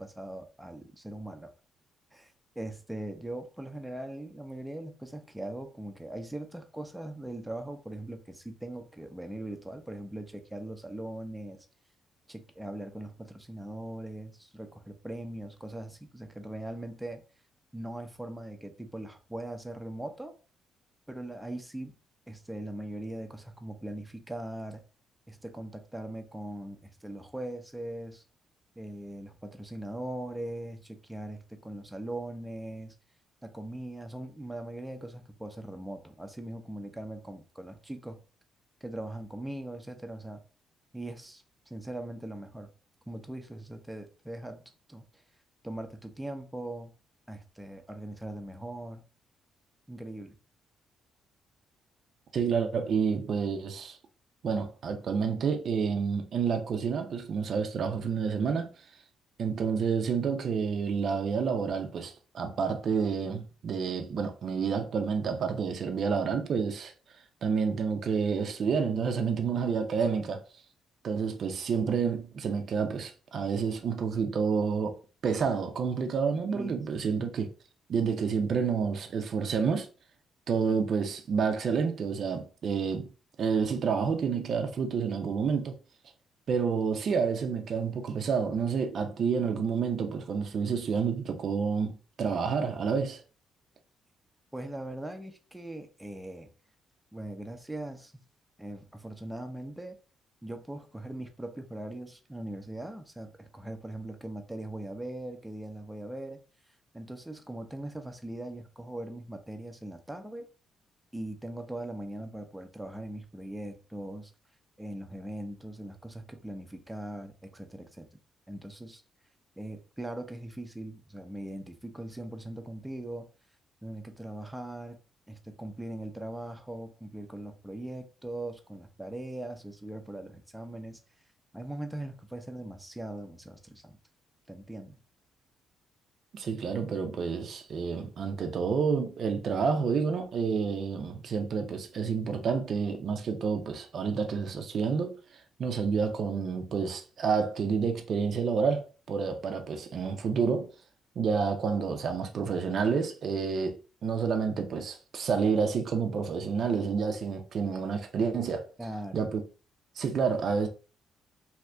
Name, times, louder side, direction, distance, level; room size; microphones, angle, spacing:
voice 1, 0.0-1.5 2.1-11.7 12.3-17.2 17.7-20.3 21.1-21.9 22.3-24.8 25.3-28.2 28.8-32.9 33.4-38.2 38.8-40.4 40.9-42.7 43.1-44.6 44.9-45.1 45.6-46.9 47.3-49.0 49.9-50.4 76.5-77.1 94.5-96.5 97.1-98.2 98.6-100.0 100.4-106.4 106.9-110.5 111.1-114.3 114.8-118.1 118.5-119.0 119.6-123.3 123.8-125.0 125.3-131.0 131.5-134.0 134.5-135.0 158.8-159.3, right 1 dB, 5° right, 0.6 m, -40 dB
voice 2, 52.3-54.0 54.4-58.7 59.4-66.9 67.4-70.4 71.0-77.5 77.9-79.9 80.5-83.1 83.4-85.8 86.5-93.2 136.3-150.7 151.2-153.8 154.0-158.7 159.1-159.4 160.0-160.7, right 6 dB, 60° right, 0.5 m, -29 dB
2.7 x 2.5 x 3.2 m
cardioid pair, 90°, 0 cm